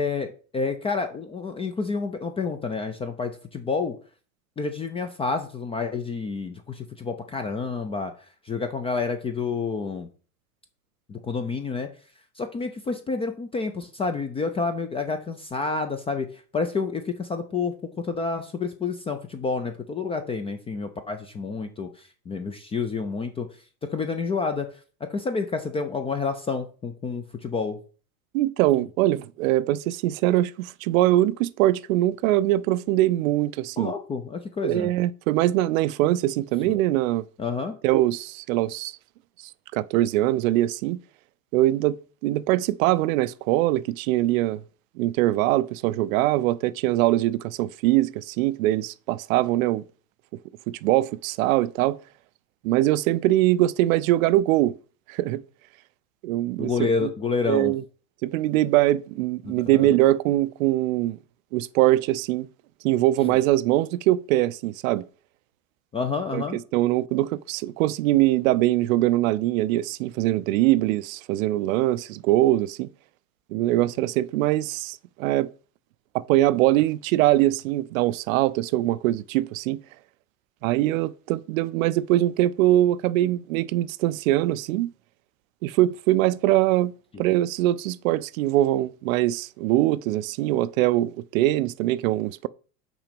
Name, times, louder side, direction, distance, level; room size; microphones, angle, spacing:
voice 1, 0.0-4.0 4.6-8.1 8.5-10.1 11.1-11.9 12.4-23.5 23.9-24.7 25.1-27.8 33.8-34.9 36.6-36.7 37.4-37.8 56.6-57.7 59.4-59.9 63.2-63.4 65.9-66.6 87.1-87.3, left 4 dB, 15° left, 0.4 m, -29 dB
voice 2, 28.3-33.9 34.6-37.2 37.8-38.9 39.7-41.0 41.5-44.6 45.0-49.8 50.7-52.0 52.6-54.7 55.1-55.4 56.2-56.7 57.0-57.1 57.5-57.8 58.2-61.2 61.5-62.5 62.8-65.0 66.3-66.4 66.7-72.9 73.5-75.5 76.1-79.8 80.6-84.9 85.6-92.5, right 15 dB, 60° right, 0.5 m, -22 dB
6.0 x 4.0 x 5.1 m
hypercardioid pair, 100°, 47 cm